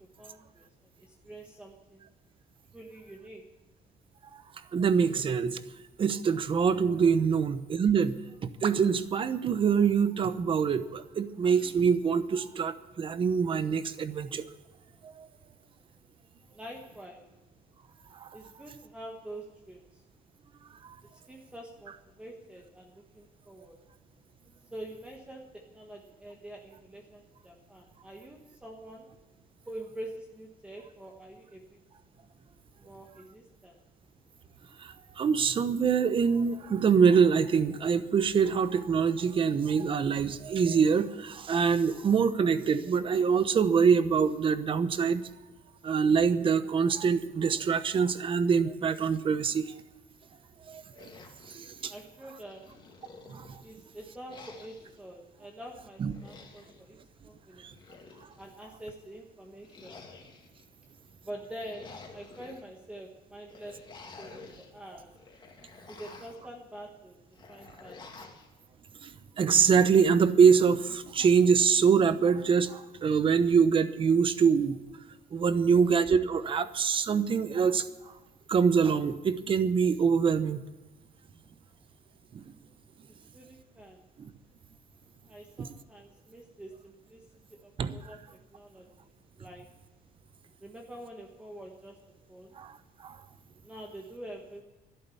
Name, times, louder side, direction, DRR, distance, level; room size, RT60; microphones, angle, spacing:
voice 1, 0.0-0.7 1.0-2.1 2.7-3.5 16.5-17.3 18.3-20.0 21.1-23.8 24.7-29.1 29.7-31.8 32.8-33.8 51.9-52.7 53.6-57.7 58.4-60.0 61.2-65.2 65.9-67.2 67.5-68.2 83.2-84.0 85.3-89.1 89.4-89.8 90.6-92.6 93.6-94.6, right 1 dB, 5° right, 1 dB, 1.4 m, -46 dB
voice 2, 4.7-5.6 6.0-8.2 8.4-14.5 15.0-15.3 18.2-18.3 20.8-20.9 34.8-45.3 45.8-49.7 50.7-51.1 51.5-51.9 53.3-53.5 56.0-56.1 57.6-57.7 69.0-74.8 75.3-77.9 78.5-80.6 82.3-82.4 84.2-84.3 85.6-85.7 87.8-88.0 92.6-92.8 93.0-93.2, right 6 dB, 30° right, 13 dB, 0.9 m, -25 dB
sound 1, 50.9-52.1 52.5-53.7 54.3-55.0 56.0-56.8 57.6-58.6 59.6-60.6 61.4-62.6 63.5-64.7 65.1-66.5 67.3-68.5, left 4 dB, 30° left, 2.4 m, -50 dB
12.5 x 11.5 x 8.5 m, 1.1 s
cardioid pair, 160°, 17 cm